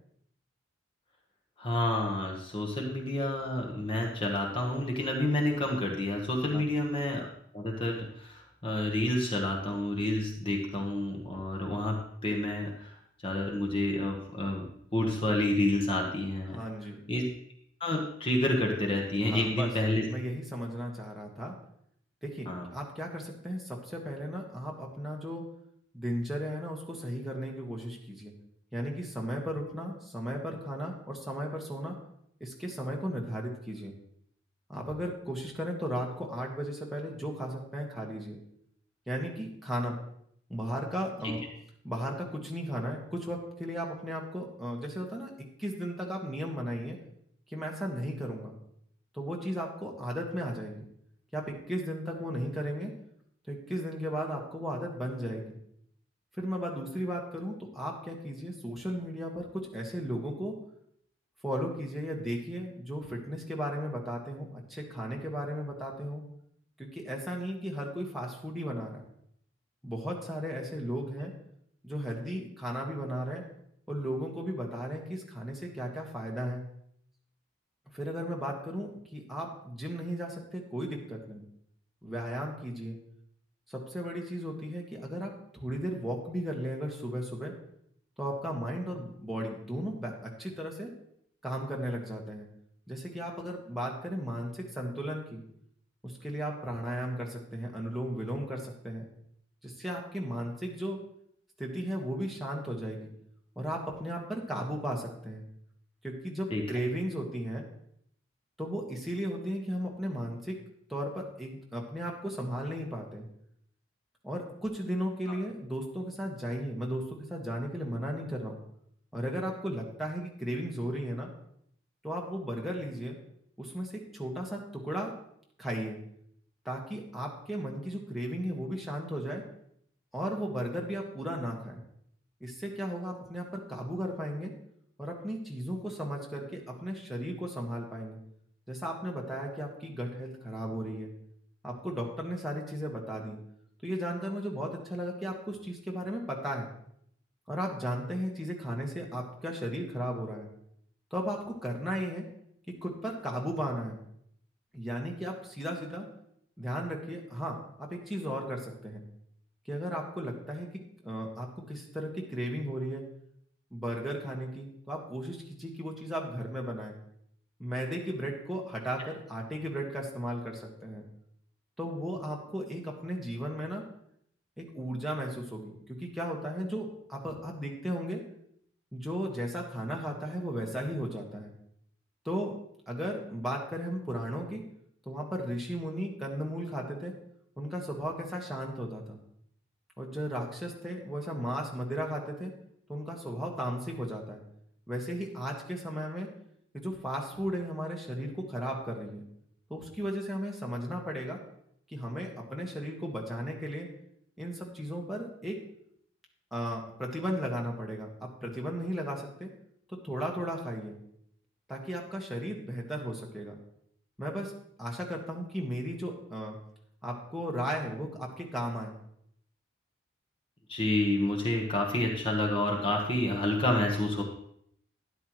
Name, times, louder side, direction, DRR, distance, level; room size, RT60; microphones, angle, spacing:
voice 1, 1.6-7.3 7.5-16.6 17.1-17.2 17.8-20.1 22.4-22.7 41.2-41.3 106.5-106.6 115.3-115.4 220.7-224.2, left 1 dB, 25° left, 0 dB, 1.3 m, -29 dB
voice 2, 16.5-17.0 19.2-19.7 20.1-21.5 22.2-25.4 25.9-28.3 28.7-31.9 32.4-33.9 34.7-38.4 39.1-40.0 40.5-41.4 41.8-45.3 45.6-47.0 47.5-48.5 49.1-50.8 51.3-52.9 53.5-55.5 56.4-60.5 61.4-66.2 66.8-69.0 69.8-71.3 71.8-73.4 73.9-76.6 77.9-81.4 82.0-83.0 83.7-87.5 88.2-90.9 91.4-92.5 92.9-95.4 96.0-99.0 99.6-101.0 101.6-103.1 103.5-105.4 106.0-107.6 108.6-110.6 110.9-113.2 114.2-118.6 119.1-121.3 122.0-123.2 123.6-125.1 125.6-126.0 126.6-129.4 130.1-131.8 132.4-134.5 135.0-138.2 138.7-141.1 141.6-143.4 143.8-146.7 147.5-150.5 151.1-152.2 152.8-154.0 154.7-156.0 156.6-159.0 159.7-160.7 161.0-163.0 163.7-166.9 167.6-171.0 171.8-173.8 174.6-178.2 178.9-181.5 182.2-182.5 182.9-184.6 185.0-187.1 187.6-189.2 190.0-192.5 192.9-194.4 194.9-196.3 196.7-199.2 199.7-201.4 201.9-203.9 204.4-205.6 206.5-209.5 209.9-211.0 211.7-213.6 214.2-216.6 217.0-218.9, equal, ahead, -3 dB, 1.7 m, -35 dB
12.5 x 9.8 x 3.1 m, 0.69 s
head